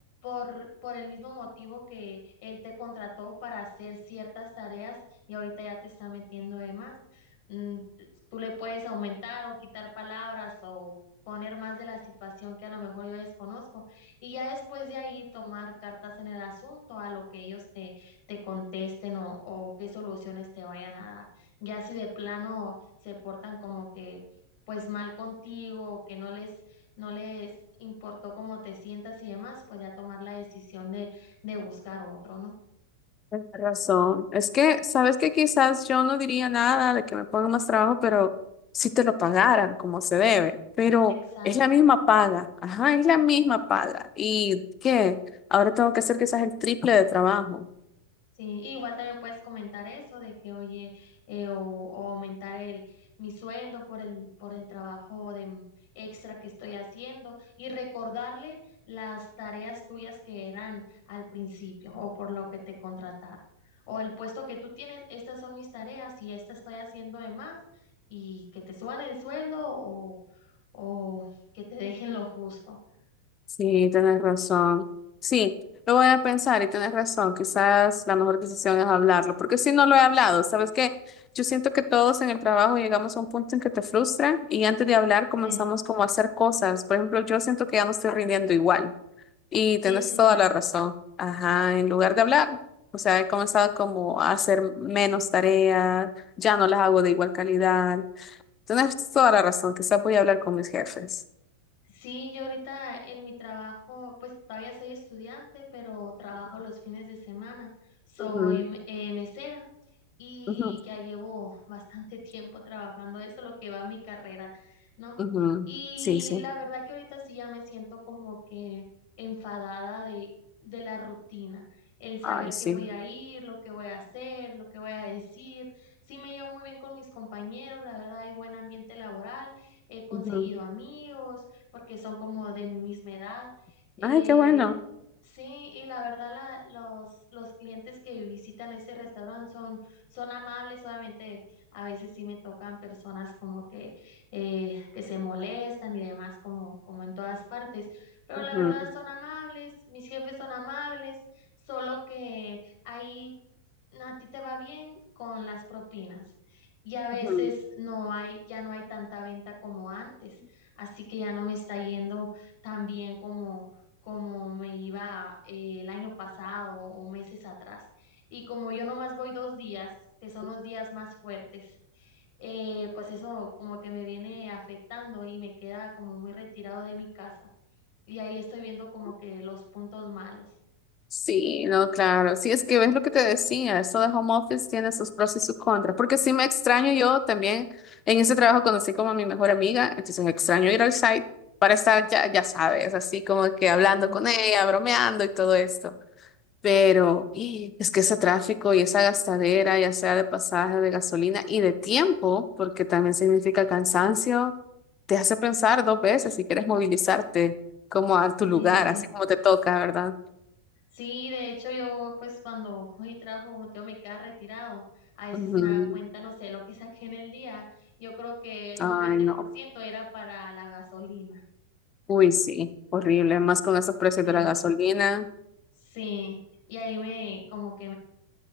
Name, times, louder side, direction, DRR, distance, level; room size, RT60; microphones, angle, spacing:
voice 1, 0.2-5.0 5.3-7.9 8.3-10.9 11.3-22.7 23.0-24.2 24.7-27.5 27.8-32.5 41.1-41.6 48.4-55.6 56.0-58.6 58.9-63.4 63.9-67.6 68.1-70.1 70.8-72.8 85.4-85.6 89.8-90.5 101.9-107.7 108.1-109.6 110.2-115.2 115.7-118.8 119.2-120.3 120.6-134.7 135.2-141.4 141.7-153.3 153.9-163.6 164.0-169.9 170.2-177.5 178.1-180.4 193.9-194.2 208.5-209.1 210.9-221.4 224.2-224.5 225.8-226.4 226.7-227.9, left 5 dB, 45° left, 0 dB, 1.9 m, -38 dB
voice 2, 33.3-38.3 38.7-40.5 40.8-41.1 41.4-45.2 45.5-47.7 73.6-74.8 75.2-75.5 75.9-80.9 81.4-88.9 89.5-90.9 91.2-92.6 92.9-96.1 96.4-98.4 98.7-101.2 108.2-108.6 110.5-110.8 115.2-115.7 116.1-116.4 122.2-122.8 130.1-130.5 134.0-134.7 148.4-148.8 157.3-157.5 181.1-187.7 188.1-191.2 191.6-195.9 196.6-204.5 205.1-207.5 207.9-210.1 215.3-215.9 218.8-219.4 222.1-225.3, left 8 dB, 25° left, 13 dB, 0.5 m, -23 dB
11.5 x 8.0 x 2.4 m, 0.81 s
figure-of-eight pair, 90°, 0 cm